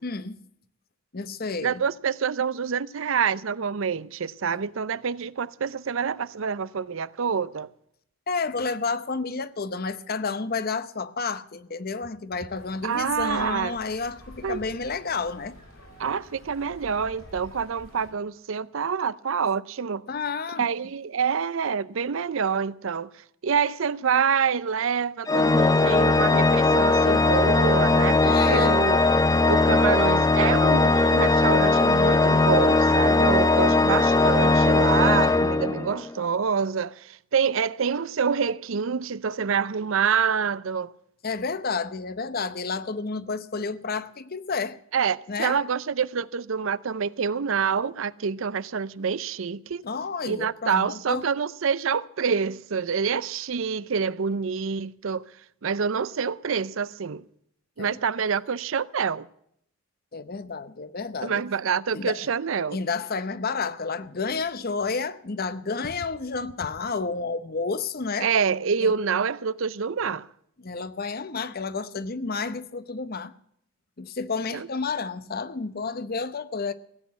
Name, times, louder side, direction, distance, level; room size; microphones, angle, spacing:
voice 1, 0.0-0.4 1.1-1.8 8.3-15.6 20.1-20.7 28.2-28.8 41.2-44.8 45.3-45.6 49.8-51.3 57.8-58.0 60.1-61.4 61.9-62.2 62.7-68.3 68.8-68.9 70.6-73.3 74.0-76.7, left 4 dB, 45° left, 0.8 m, -30 dB
voice 2, 1.6-7.7 12.8-13.8 14.4-14.6 16.0-20.0 20.6-29.0 29.5-40.9 44.9-49.8 50.2-55.2 55.6-57.2 57.8-59.3 61.2-62.8 68.2-70.3 74.5-74.7, right 6 dB, 65° right, 0.5 m, -27 dB
sound 1, 12.5-18.1, equal, 85° left, 6.8 m, -48 dB
Organ, 25.3-36.1, left 3 dB, 15° left, 0.5 m, -19 dB
16.5 x 8.4 x 8.3 m
head